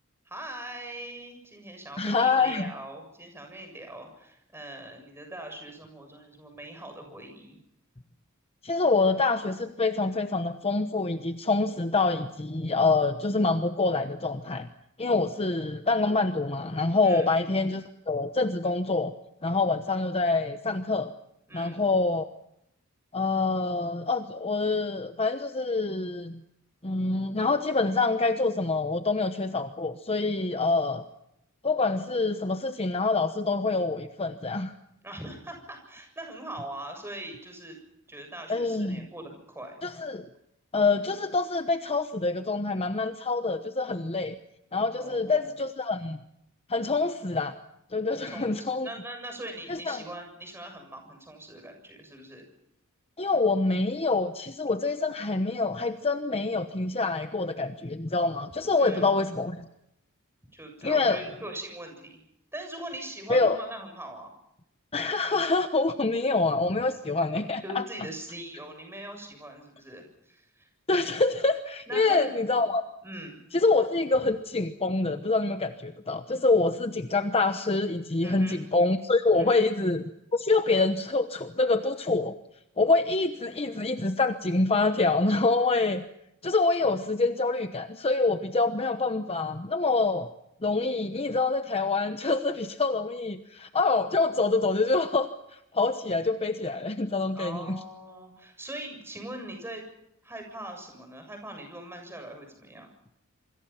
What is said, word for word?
嗨，今天想要跟你嗨，聊，今天想要跟你聊，呃，你的大学生活中有什么美好的回忆？其实我的大学是非常非常的丰富，以及充实到以及呃，就是忙不过来的状态。因为我是半工半读嘛，然后我嗯白天就是有正职工作，然后晚上又在上课，然嗯后呃哦，我反正就是嗯，然后基本上该做什么我都没有缺少过，所以呃，不管是什么事情，然后老师都会有我一份这样。啊，那很好啊，所以就是觉得大学四年嗯，过得很快。就是呃，就是都是被超死的一个状态，蛮蛮超的，就是很累，然后就是，但是哦，就是很很充实啦，对对对，很充实。很充实。那那那，所以你就像你喜欢你喜欢很忙很充实的感觉，是不是？因为我没有，其实我这一生还没有，还真没有停下来过的感觉，你知道吗？就是我也不知道为什么，就可因能我觉得为个性问题，但是如果你喜欢的话，没有，那很好啊，我没有啊，我没有喜欢哎、就是自己的 C E O，你没有喜欢是不是？因那那为你知道吗？嗯其实我是一个很紧绷的，不知道你有没有感觉得到，就是我是紧张大师，以及很紧嗯绷，所以我会一哼直，我需要别人促促那个督促我，我会一直一直一直上紧发条，然后会，就是我也有时间焦虑感，所以我比较没有办法那么容易，你也知道，在台湾就是比较容易，哦，就走着走着就跑起来就飞起来了，你知道那种概念。哦，所以请问你在害怕什么呢？害怕你如果慢下来会怎么样？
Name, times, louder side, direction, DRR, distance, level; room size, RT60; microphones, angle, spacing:
voice 1, 0.3-7.6 15.2-15.4 17.0-17.3 21.5-21.8 35.0-37.8 38.1-39.8 45.0-45.6 48.1-52.4 58.8-59.1 60.5-62.2 62.5-64.3 67.6-70.7 71.9-72.6 73.0-73.4 78.2-78.6 79.4-79.7 97.3-99.8 100.2-102.9, right 1 dB, 10° right, 4 dB, 7.3 m, -41 dB
voice 2, 2.0-2.6 8.6-14.7 15.0-19.1 19.4-21.1 21.5-22.3 23.1-26.4 26.8-31.0 31.6-34.7 38.5-39.1 39.8-40.2 40.7-44.4 44.7-46.2 46.7-47.5 47.9-48.9 49.9-50.0 53.2-59.7 60.8-61.2 63.3-63.6 64.9-67.8 70.9-72.8 73.5-80.0 80.3-82.3 82.8-86.0 86.4-90.3 90.6-95.3 95.7-97.8, left 3 dB, 30° left, 8 dB, 1.0 m, -26 dB
27.0 x 25.5 x 5.8 m, 0.80 s
head